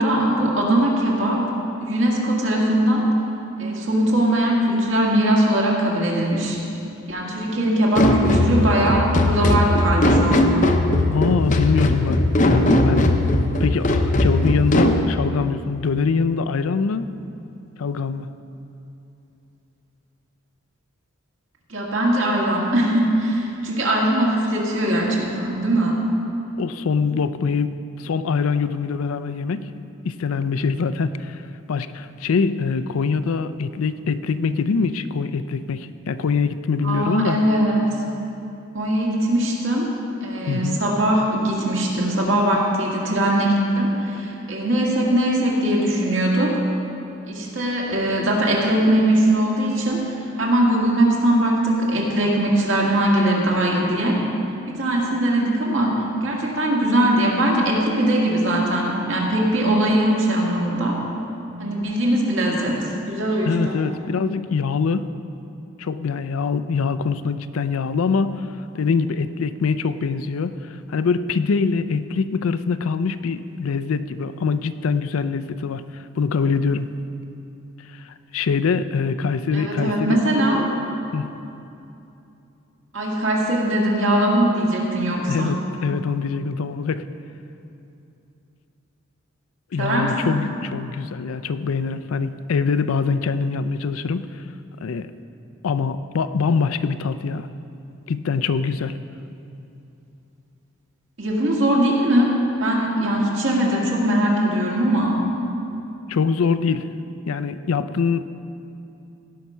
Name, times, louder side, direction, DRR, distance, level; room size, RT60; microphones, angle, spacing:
voice 1, 0.0-1.4 1.8-3.0 3.6-6.6 7.1-10.7 21.7-26.0 36.8-38.0 38.7-39.9 40.2-46.5 47.3-54.2 54.7-61.0 61.6-63.8 79.5-80.7 82.9-85.6 89.8-90.3 101.2-105.2, right 1 dB, 65° right, -3 dB, 1.9 m, -21 dB
sound 1, 8.0-15.0, left 1 dB, 35° left, 0.6 m, -19 dB
voice 2, 11.1-12.2 12.8-13.1 13.6-17.1 17.8-18.3 26.6-29.7 30.1-31.4 31.7-37.4 40.5-40.8 63.5-65.1 65.8-68.5 68.7-76.9 77.9-78.0 78.3-80.2 81.1-81.3 85.3-87.0 89.7-94.3 94.8-95.1 95.6-97.5 98.1-98.9 106.1-106.9 107.3-108.3, left 5 dB, 85° left, 13 dB, 0.4 m, -23 dB
17.0 x 5.7 x 5.5 m, 2.8 s
head